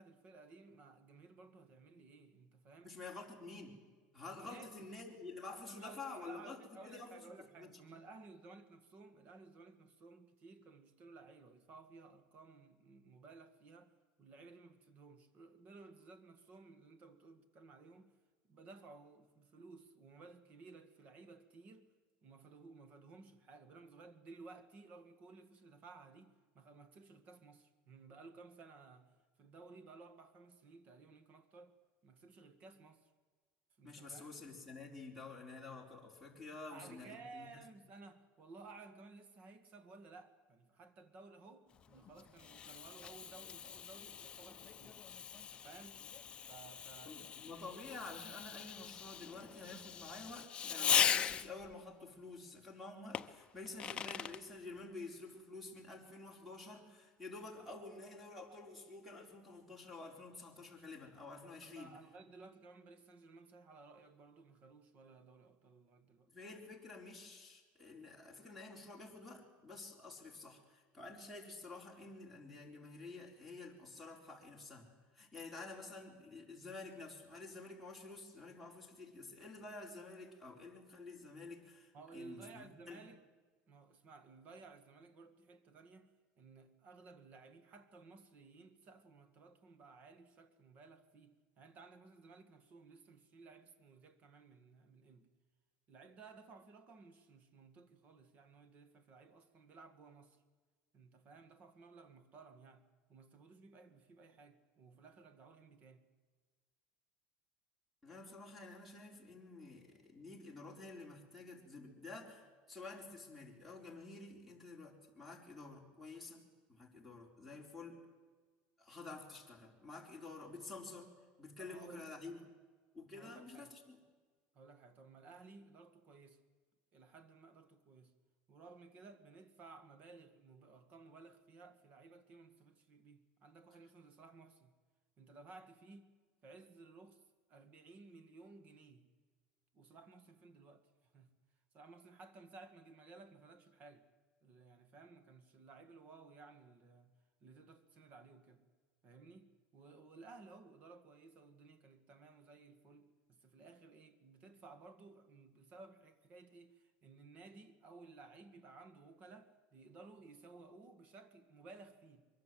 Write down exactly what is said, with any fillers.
الفرقه دي مع الجماهير برضه هتعمل لي ايه؟ انت فاهم؟ مش ما هي غلطه مين؟ هل غلطه النادي اللي معاه فلوس ودفع ولا غلطه النادي اللي معاه فلوس وما استفادش؟ اما الاهلي والزمالك نفسهم الاهلي والزمالك نفسهم كتير كانوا بيشتروا لعيبه ويدفعوا فيها ارقام مبالغ فيها واللعيبه دي ما بتفيدهمش. بيراميدز ذات نفسهم اللي انت بتقول بتتكلم عليهم بدفعوا فلوس ومبالغ كبيره في لعيبه كتير وما فادوه ما فادوهمش بحاجه. بيراميدز لغايه دلوقتي رغم كل الفلوس اللي دفعها دي ما كسبش غير كاس مصر. بقى له كام سنه في الدوري؟ بقى له اربع خمس سنين تقريبا يمكن اكتر ما كسبش غير كاس مصر. مش بس وصل السنه دي دوري نهائي دوري ابطال افريقيا وصل بعد كام سنه والله اعلم كمان لسه هيكسب ولا لا. يعني حتى الدوري اهو خلاص كان كانوا قالوا اول دوري مش اول دوري يعتبر فاهم. ما طبيعي علشان انا اي مشروع دلوقتي هياخد معايا وقت. يعني اول ما حطوا فلوس خد معاهم وقت. باريس سان جيرمان باريس سان جيرمان بيصرفوا فلوس من ألفين وحداشر يا دوبك اول نهائي دوري ابطال وصلوه كان ألفين وتمنتاشر او ألفين وتسعتاشر غالبا او ألفين وعشرين. لغايه دلوقتي كمان باريس سان جيرمان صحيح على رايك برضو ما خدوش ولا دوري ابطال لغايه دلوقتي. فهي الفكره مش الفكره ان اي مشروع بياخد وقت بس اصرف صح. كمان شايف الصراحه ان الانديه الجماهيريه هي اللي مقصره في حق نفسها. يعني تعالى مثلا الزمالك نفسه، هل الزمالك معهوش فلوس؟ الزمالك معاه فلوس كتير بس ايه اللي ضيع الزمالك او ايه اللي مخلي الزمالك؟ ما هو اللي ضيع الزمالك ما هو اسمع اللي ضيع الزمالك برضه دي حته ثانيه ان اغلب اللاعبين حتى المصريين سقف مرتباتهم بقى عالي بشكل مبالغ فيه. يعني انت عندك مثلا الزمالك نفسهم لسه مشترين لاعب اسمه زياد كمان من من انبي. اللعيب ده دفعوا فيه رقم مش مش منطقي خالص. يعني هو يدفع في لعيب اصلا بيلعب جوه مصر انت فاهم، دفعوا في مبلغ محترم يعني وما استفادوش بيه باي فيه باي حاجه وفي الاخر رجعوه انبي تاني. انا بصراحه يعني انا شايف ان دي الادارات هي اللي محتاجه تتظبط. ده سواء استثماري او جماهيري. انت دلوقتي معاك اداره كويسه، معاك اداره زي الفل هتعرف تشتغل. معاك اداره بتسمسر بتكلم وكلاء لعيبه وكده مش هتعرف تشتغل. هقول لك حاجه، طب ما الاهلي ادارته كويسه الى حد ما ادارته كويسه ورغم كده بندفع مبالغ مب... ارقام مبالغ فيها في لعيبه كتير ما بنستفادش بيه. عندك واحد مثلا زي صلاح محسن انت دفعت فيه في عز الرخص أربعين مليون جنيه وصلاح محسن فين دلوقتي؟ صلاح محسن حتى من ساعه ما جالك ما فادكش بحاجه يعني فاهم. ما كانش اللعيب الواو يعني اللي تقدر تتسند عليه وكده فاهمني. والاهلي اهو اداره كويسه والدنيا كانت تمام وزي الفل بس في الاخر ايه بتدفع برضو بسبب حكايه ايه ان النادي او اللعيب بيبقى عنده وكلاء بيقدروا يسوقوه بشكل مبالغ فيه.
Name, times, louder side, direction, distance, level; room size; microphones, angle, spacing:
voice 1, 0.0-2.9 4.4-4.7 5.5-13.9 14.2-18.1 18.4-21.9 22.2-29.1 29.4-31.7 32.0-33.1 33.8-34.3 36.7-45.0 45.4-46.0 46.5-47.4 61.6-66.3 81.9-83.2 83.7-95.3 95.9-100.4 100.9-106.1 121.6-122.1 123.1-123.7 124.5-126.4 126.9-128.1 128.5-134.7 135.2-136.1 136.4-137.2 137.5-139.1 139.7-141.3 141.7-144.1 144.4-148.6 149.0-162.3, right 4 dB, 40° right, 2.1 m, -57 dB
voice 2, 2.8-3.8 4.1-7.3 7.6-7.7 33.8-37.5 47.0-61.9 66.3-74.9 75.1-83.0 108.0-116.4 116.7-118.0 118.8-121.1 121.4-122.4 122.9-124.0, left 3 dB, ahead, 4.4 m, -50 dB
Fireworks, 41.8-51.7 53.1-54.4, left 8 dB, 25° left, 0.8 m, -39 dB
24.0 x 23.5 x 7.8 m
cardioid pair, 150°, 4 cm